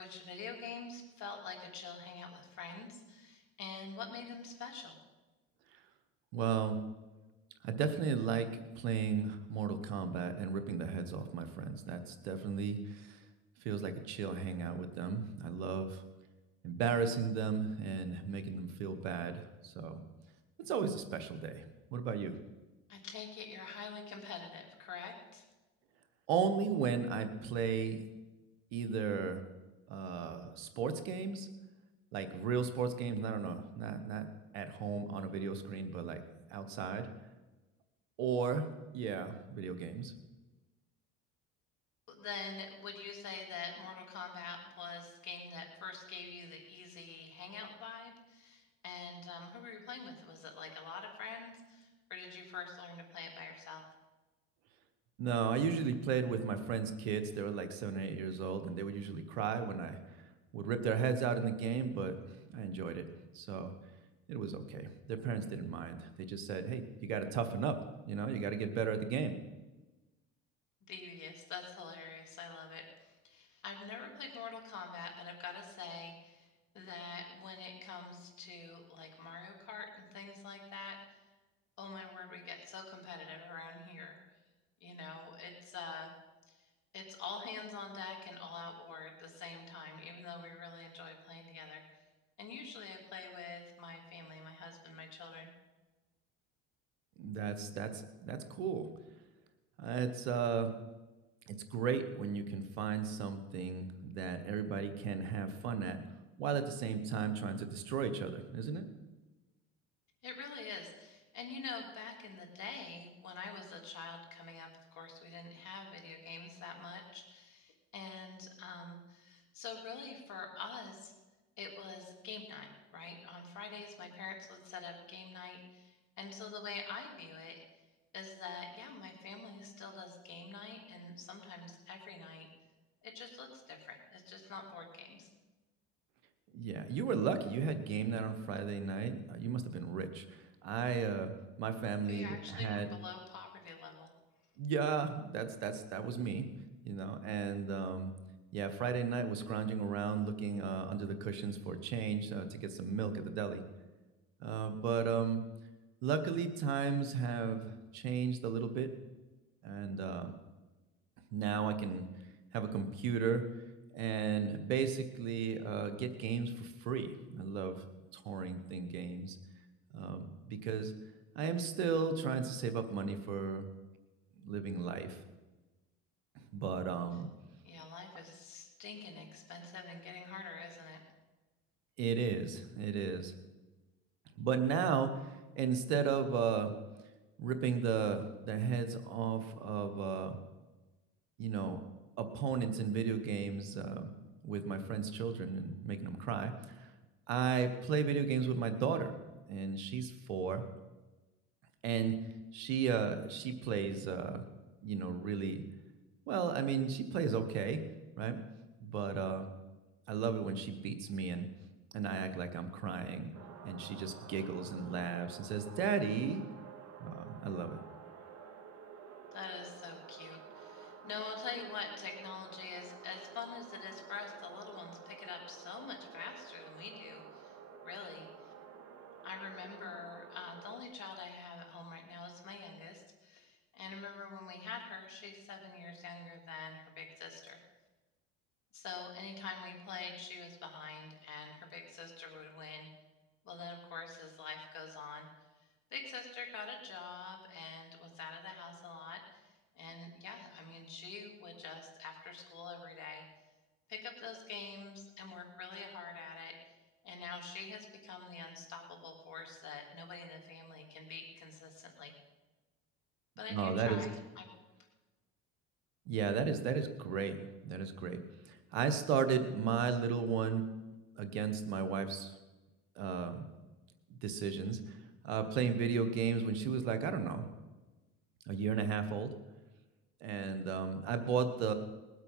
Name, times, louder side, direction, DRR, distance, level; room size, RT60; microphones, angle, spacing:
voice 1, 0.0-5.0 22.9-25.4 42.1-53.8 70.9-76.5 76.7-81.2 81.8-84.2 84.8-86.1 86.5-86.7 86.9-92.0 92.4-95.5 110.2-121.1 121.6-127.6 128.1-132.5 133.0-135.3 142.1-144.1 177.6-181.0 219.3-228.5 229.2-237.6 238.7-242.9 243.4-245.3 245.9-253.2 253.9-256.8 257.0-262.1 263.4-264.4, left 5 dB, 65° left, 3 dB, 3.2 m, -46 dB
voice 2, 6.3-6.8 7.6-13.2 13.6-16.0 16.6-20.0 20.6-21.6 21.9-22.4 26.3-28.0 28.7-29.4 29.9-31.5 32.1-34.3 34.5-36.2 36.5-37.1 38.2-38.7 38.9-40.1 55.2-60.0 60.5-63.0 63.3-63.7 64.3-67.8 68.0-69.4 97.2-98.9 99.8-100.7 101.5-106.0 106.4-108.9 136.5-141.3 141.6-142.9 144.6-146.5 146.8-148.1 148.5-153.6 154.4-155.4 156.0-158.9 159.6-160.3 161.3-162.1 162.5-163.4 163.9-167.9 168.1-169.4 169.9-170.9 171.3-173.7 174.4-175.2 176.5-177.3 182.0-183.3 184.4-185.2 185.6-186.7 187.4-190.4 191.4-191.8 192.2-194.1 194.4-196.9 197.3-199.2 199.5-200.6 201.8-202.2 202.5-204.4 204.8-205.6 206.3-207.9 208.2-208.4 208.8-209.5 210.1-211.5 211.9-213.3 213.6-216.4 217.0-217.8 263.5-264.0 266.1-270.7 271.2-272.3 273.0-273.5 274.1-275.0 275.2-277.5 278.5-279.3 280.2-281.7, right 6 dB, 90° right, 10 dB, 1.3 m, -35 dB
sound 1, 213.3-230.8, right 7 dB, 60° right, 1.8 m, -52 dB
20.0 x 8.1 x 5.6 m, 1.1 s
supercardioid pair, 80°, 31 cm